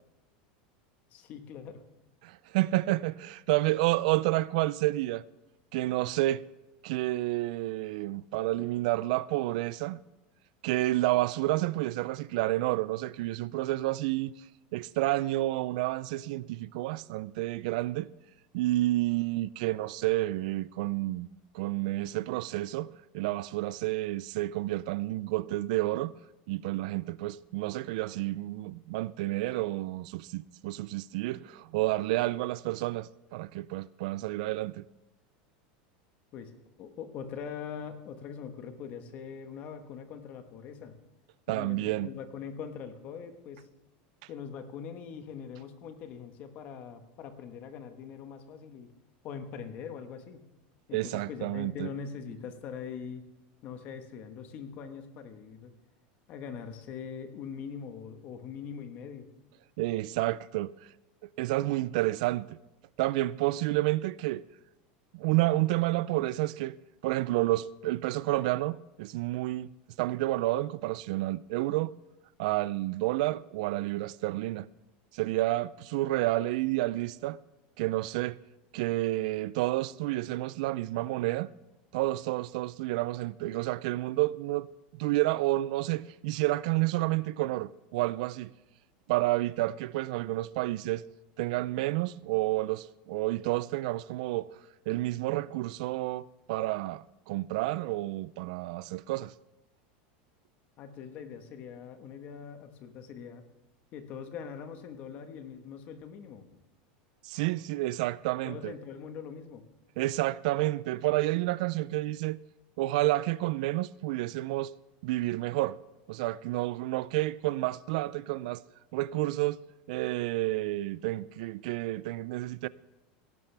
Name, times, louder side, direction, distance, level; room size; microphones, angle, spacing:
voice 1, 1.1-1.8 36.3-41.0 41.5-43.7 44.3-48.9 49.2-50.5 50.9-53.2 53.6-55.7 56.3-59.3 100.8-103.4 103.9-106.4 108.4-109.6, left 7 dB, 35° left, 1.2 m, -42 dB
voice 2, 2.2-5.2 5.7-6.4 6.8-10.0 10.6-14.5 14.7-18.1 18.5-21.3 21.5-26.1 26.5-34.8 41.5-42.1 50.9-51.9 59.8-60.7 61.4-62.6 63.0-64.4 65.1-66.8 67.0-69.7 70.0-72.0 72.4-74.7 75.1-77.4 77.8-78.4 78.7-81.5 81.9-84.7 85.0-88.5 89.1-91.0 91.4-94.5 94.9-99.3 107.2-108.7 110.0-112.4 112.8-114.7 115.0-115.8 116.1-118.6 118.9-119.6 119.9-122.7, right 17 dB, 60° right, 0.3 m, -30 dB
17.5 x 11.5 x 3.4 m
supercardioid pair, 170°, 5 cm